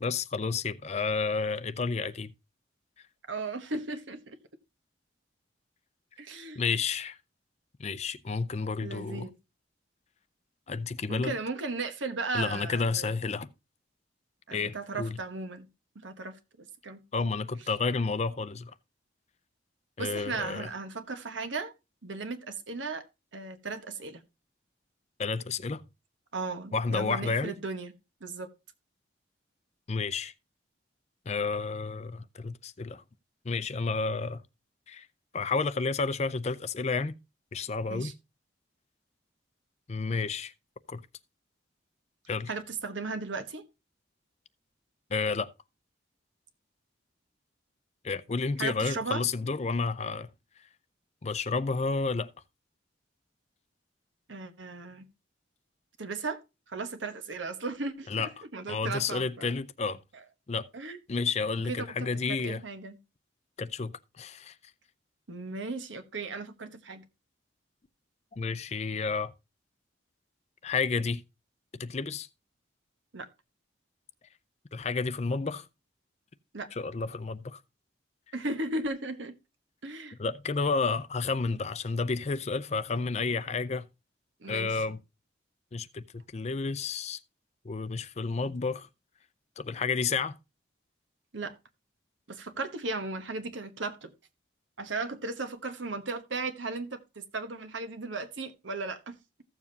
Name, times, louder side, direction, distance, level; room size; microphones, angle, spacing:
voice 1, 0.0-2.3 6.6-7.2 7.8-9.3 10.7-11.3 12.3-13.5 14.5-15.2 17.1-18.7 20.0-20.7 25.2-25.8 26.7-27.5 29.9-30.3 31.3-33.0 33.4-34.4 34.9-35.1 35.3-37.1 37.5-38.1 39.9-40.5 40.9-41.0 42.3-42.5 45.1-45.5 48.0-50.3 51.2-52.3 58.1-60.0 60.5-60.7 61.1-62.6 63.6-64.5 68.3-69.3 70.6-71.2 71.8-72.3 74.7-75.7 76.7-77.6 80.2-83.9 84.5-85.0 85.7-87.2 87.6-88.9 89.6-90.4, left 4 dB, 35° left, 0.5 m, -31 dB
voice 2, 3.3-4.4 6.2-6.6 8.8-9.3 11.1-13.1 14.5-15.7 15.9-17.0 20.0-21.7 22.0-23.0 23.3-24.2 26.3-27.9 28.2-28.5 37.9-38.1 42.5-43.6 48.6-49.2 54.3-55.1 56.0-56.4 56.7-59.5 60.1-60.2 60.7-61.0 61.7-62.1 62.4-63.0 65.3-67.0 73.1-73.3 76.5-76.7 78.3-79.4 79.8-80.2 84.4-84.8 91.3-91.6 92.3-94.1 94.8-99.2, right 3 dB, 80° right, 1.2 m, -36 dB
15.0 x 7.2 x 2.7 m
head